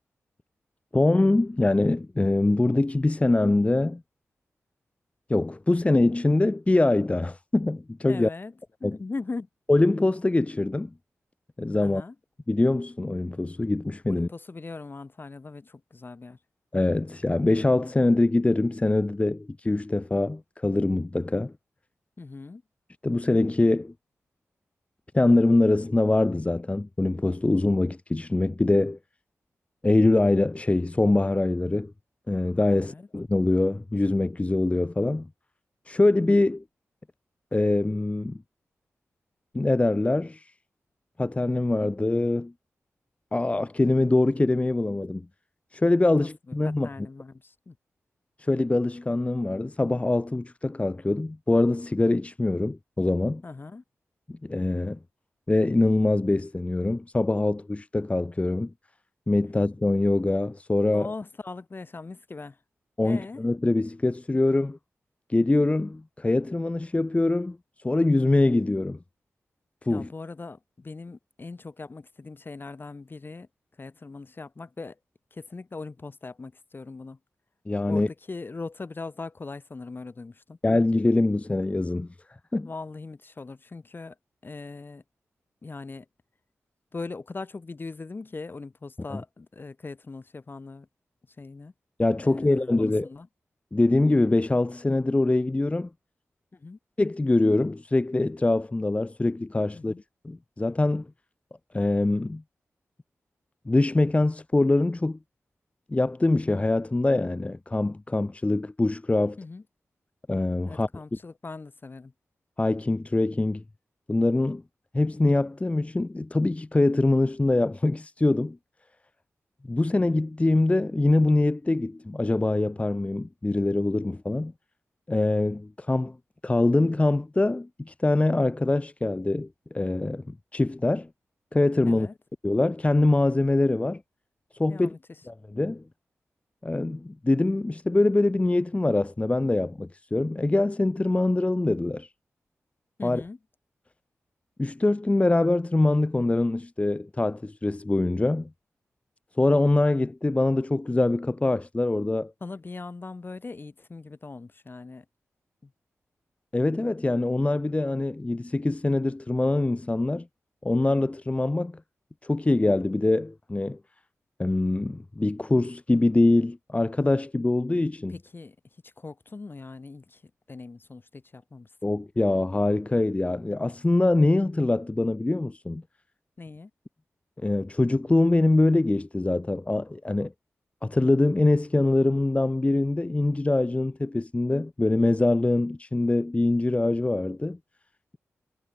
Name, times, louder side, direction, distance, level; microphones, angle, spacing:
voice 1, 0.9-4.0 5.3-8.3 8.8-8.9 9.7-10.9 11.6-12.0 12.5-14.3 16.7-21.5 23.0-23.9 25.1-29.0 29.8-31.9 32.3-35.3 35.9-36.6 37.5-38.4 39.5-40.4 41.2-42.5 43.3-45.2 45.7-46.9 48.4-53.4 54.3-55.0 55.5-58.7 59.3-61.1 63.0-64.8 65.3-67.6 67.8-69.0 69.8-70.1 77.7-78.1 80.6-82.1 82.5-82.7 89.1-89.2 92.0-93.1 93.7-95.9 97.0-99.9 100.2-101.1 101.7-102.4 103.7-105.2 105.9-109.4 110.3-110.9 112.6-113.6 114.1-114.6 114.9-118.6 119.7-124.5 125.1-126.2 126.4-131.1 131.5-132.1 132.4-134.0 134.6-134.9 135.3-135.8 136.6-142.1 143.0-143.2 144.6-148.5 149.4-152.3 156.5-160.3 160.6-161.8 162.2-163.8 164.4-168.1 171.8-175.8 177.4-180.3 180.8-187.6, left 2 dB, 25° left, 1.3 m, -24 dB
voice 2, 8.1-8.5 8.8-9.5 11.8-12.1 14.1-16.4 22.2-22.6 32.7-33.1 46.2-47.8 53.4-53.8 60.9-62.6 63.0-63.4 69.9-73.5 73.8-75.0 75.3-77.2 77.9-80.6 82.6-84.2 84.4-85.0 85.6-86.1 86.9-90.9 91.4-91.7 92.2-93.3 96.5-96.8 99.7-100.0 109.4-109.6 110.7-112.1 131.9-132.1 134.7-135.0 143.0-143.4 152.4-155.1 155.6-155.7 168.1-168.6 168.8-170.2 170.5-171.9 176.4-176.7, left 3 dB, 40° left, 2.1 m, -40 dB
cardioid pair, 65°, 5 cm